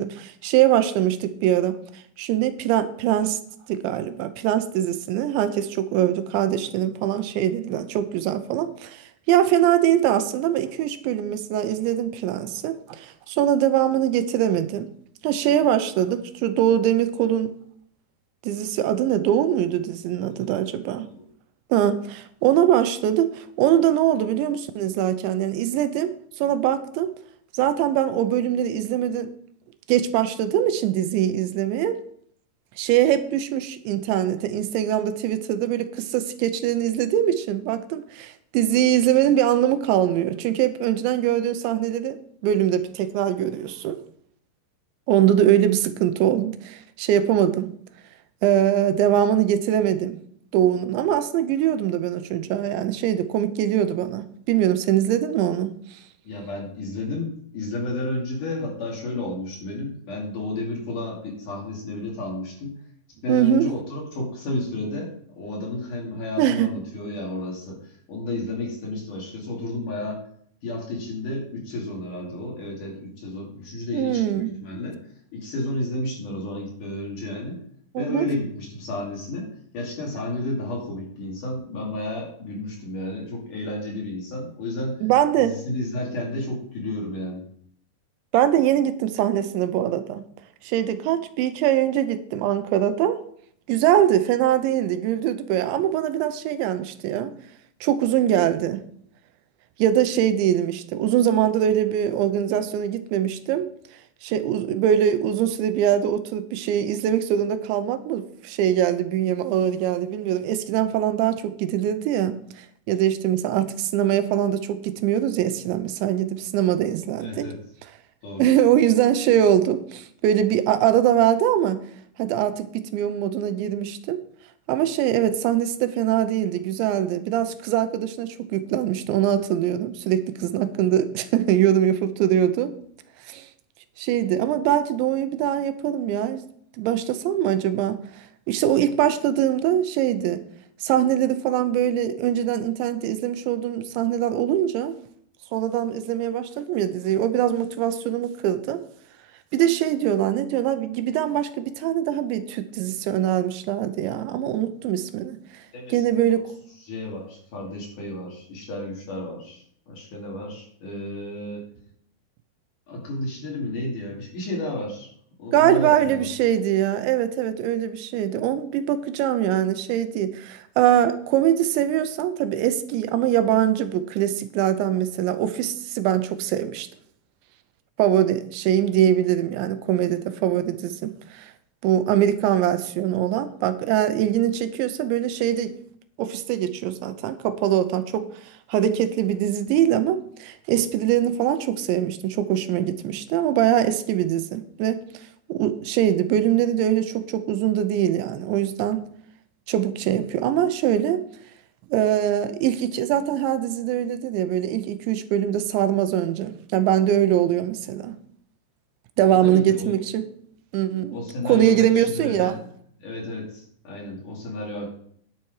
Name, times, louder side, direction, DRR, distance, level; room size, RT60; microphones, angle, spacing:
voice 1, 0.0-1.8 2.2-3.4 3.7-14.9 15.2-17.5 18.4-21.1 21.7-26.1 26.4-27.1 27.5-29.3 29.9-32.0 32.8-42.2 42.4-44.0 45.1-47.7 48.4-50.2 50.5-55.8 63.3-63.7 66.4-66.7 73.9-74.8 78.0-78.3 85.0-85.6 88.3-90.2 90.6-93.2 93.7-97.3 97.8-98.8 99.8-103.7 104.2-117.5 118.4-121.8 122.2-124.2 124.7-132.7 133.3-133.5 134.0-136.5 136.8-138.0 138.5-140.4 140.8-145.0 145.5-148.8 149.5-155.4 155.9-156.5 165.5-176.9 178.0-181.5 181.8-185.7 186.2-188.3 188.7-195.0 195.5-199.0 199.7-201.2 201.9-208.2 209.2-210.2 210.7-211.2 211.4-212.5, right 11 dB, 90° right, 11 dB, 3.1 m, -22 dB
voice 2, 20.2-21.2 56.2-62.8 63.2-70.2 70.6-75.1 75.3-77.6 78.0-79.5 79.7-85.0 85.3-87.4 117.2-117.6 118.2-118.5 155.7-156.4 156.9-161.7 162.9-165.1 165.4-166.3 209.4-210.0 211.1-212.6 213.0-214.9, left 1 dB, 50° left, -2 dB, 3.6 m, -32 dB
10.5 x 7.4 x 4.8 m, 0.63 s
omnidirectional pair, 5.1 m